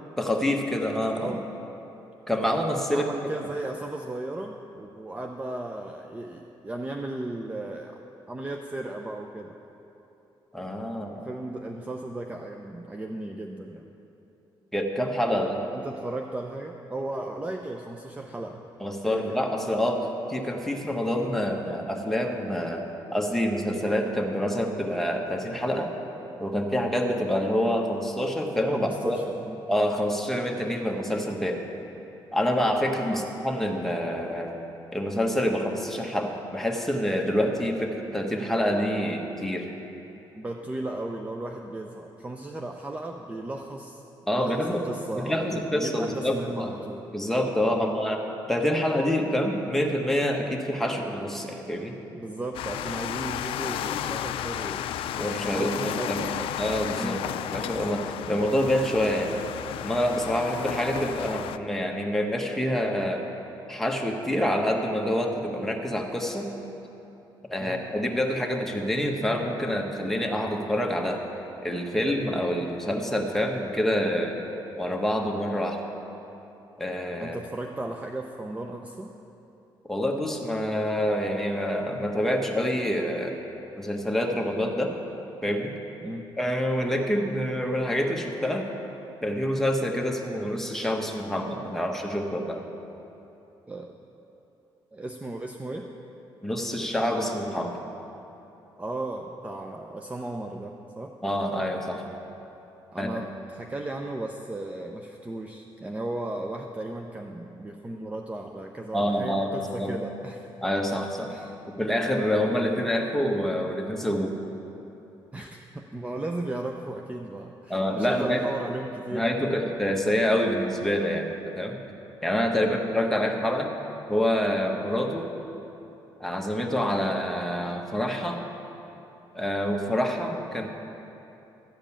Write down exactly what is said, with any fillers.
ده خطيف كده، اه اه. كان معاه عمل ممثله. كده زي عصابة صغيرة، وقعد بقى ي- يعني يعمل آه، عمليات سرقة بقى وكده. اه. الفيلم ده المسلسل ده كان عجبني عجبني جدا يعني. ج- كام حلقه ده؟ انت اتفرجت على حاجة؟ هو قليل خمستاشر حلقة. خمستاشر؟ لا اصل اه في كان في في رمضان آه، افلام آه، قصدي مسلسلات كانت مثلا بتبقى ثلاثين حلقه، وكان في حاجات بتبقى اللي هو خمستاشر فاهم، وبعد كده خمستاشر اه. اه خمستاشر يوم التانيين من مسلسل تاني. انا مع فكره بصراحه ان ال- آه، المسلسل يبقى خمستاشر حلقه. بحس ان دلوقتي فكره ثلاثين حلقه دي كتير. بقت طويلة قوي، لو الواحد بيزهق خمستاشر حلقة بيلخص اه بيلخص بياخد القصة على بيلخص طول، بيجيب القصه الأحداث بالظبط. المهمة على طول. بالظبط اه. اما ثلاثين حلقه دي فاهم مية في المية اكيد في حشو في النص يعني فاهمني. بالظبط، عشان عايزين يجيبوا مشاهد حلوة ومشاهدات وقصة ثابتة. اكتر. اه بالظبط. ماشي والله. الموضوع باين شويه يعني. ما بصراحه بحب الحاجه تبقى م- يعني ما يبقاش فيها حشو كتير، على قد ما اللي هو انت تبقى مركز على القصه. آه، اه دي بجد حاجه بتشدني فعلا، ممكن تخليني اقعد اتفرج على الفيلم او المسلسل فاهم كده ورا بعضه مره واحده. انت آه. اتفرجت على حاجة في رمضان أصلا؟ والله بص ما يعني ما, ما تابعتش قوي آه، مسلسلات رمضان ده فاهمني. مم. آه ولكن آه من الحاجات اللي شفتها كان في مسلسل كده اسمه نص الشعب اسمه محمد، ما تعرفش شفته ولا لا؟ لا. اسمه اسمه ايه؟ نص الشعب اسمه محمد. اه، بتاع عصام عمر ده صح؟ اه ايوه صح. انا آه. اتحكى لي عنه بس آه، ما شفتوش. يعني هو واحد تقريبا كان بيخون مراته على كذا اه واحدة، حاجة اه قصة بالظبط. كده. ايوه صح صح. وفي الاخر هما الاثنين عرفوا والاثنين سووه. ما هو لازم يعرفوا اكيد بقى، آه مش لا هيفضل نهاية- يحور عليهم كتير. نهايته كانت سيئة قوي بالنسبة لي يعني انت فاهم. يعني انا تقريبا اتفرجت على اخر حلقة. هو مراته عزمته على فرحها. آه وفرحها كان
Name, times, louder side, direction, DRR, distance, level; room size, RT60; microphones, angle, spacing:
voice 1, 0.2-1.4 2.3-3.1 10.5-11.2 14.7-15.6 18.8-25.9 26.4-29.2 29.7-31.6 32.3-34.5 34.9-39.7 44.3-44.8 45.1-46.7 47.1-48.2 48.5-51.9 55.2-56.3 56.6-57.2 57.5-59.3 59.8-63.3 63.7-66.5 67.5-71.2 71.6-74.4 74.8-75.8 76.8-77.3 79.9-83.4 83.8-84.9 85.4-85.7 86.4-88.7 89.2-92.6 96.4-97.9 101.2-102.0 103.0-103.1 108.9-109.9 110.6-111.3 111.7-114.4 117.7-118.4 119.1-121.8 122.2-123.7 124.1-125.3 126.2-128.4 129.3-130.7, equal, 5° left, 1 dB, 1.2 m, -27 dB
voice 2, 1.2-1.5 2.9-8.0 8.3-9.5 11.1-13.9 15.7-18.6 19.0-19.4 28.7-29.7 33.1-33.3 40.4-47.1 47.7-48.0 52.1-54.9 55.5-56.5 56.9-57.2 67.6-67.9 77.2-79.1 86.0-86.3 93.7-93.9 94.9-95.9 98.8-101.1 102.9-110.4 111.3-111.6 115.3-119.7 122.6-122.8, right 2 dB, 15° right, 3 dB, 0.6 m, -35 dB
sound 1, 52.5-61.6, left 11 dB, 85° left, 0.4 m, -33 dB
13.0 x 5.3 x 8.7 m, 3.0 s
cardioid pair, 115°, 9 cm